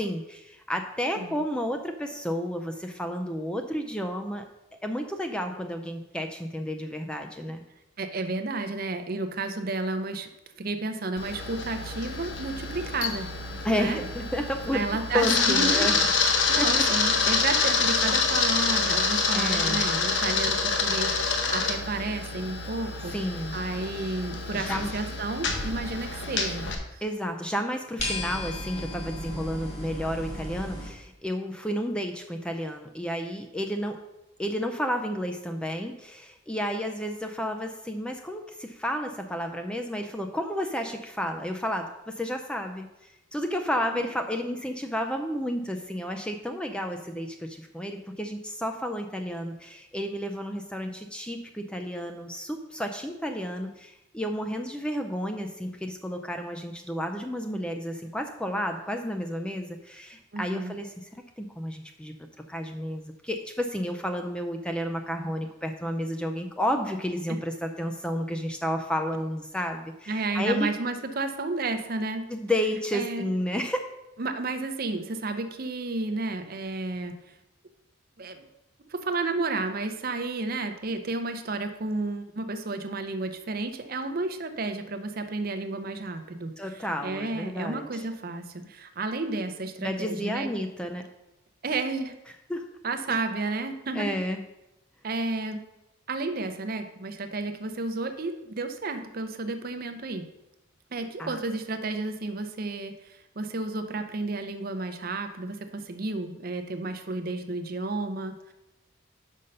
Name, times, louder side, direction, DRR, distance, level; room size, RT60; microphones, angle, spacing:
voice 1, 0.0-4.4 4.8-7.6 13.6-15.9 16.6-16.7 19.3-19.8 23.1-23.6 24.5-24.9 27.0-34.0 34.4-61.1 61.4-62.1 62.5-70.7 72.3-73.8 86.6-88.0 89.8-91.0 92.5-92.6 93.9-94.4 101.2-101.4, equal, 5° left, 4 dB, 0.4 m, -31 dB
voice 2, 8.0-10.3 10.6-13.3 13.7-14.0 14.7-15.9 16.5-23.1 23.5-27.0 43.9-44.0 60.3-60.7 70.1-72.3 72.9-73.4 74.2-77.1 78.2-78.4 78.9-90.5 91.6-92.1 92.8-94.1 95.0-95.6 96.1-100.3 100.9-108.5, right 3 dB, 45° right, 8 dB, 0.6 m, -32 dB
Camera, 11.2-26.8, left 4 dB, 60° left, 0.9 m, -27 dB
sound 1, 28.0-30.9, left 1 dB, 30° left, 2.0 m, -34 dB
5.5 x 5.3 x 6.5 m, 0.94 s
head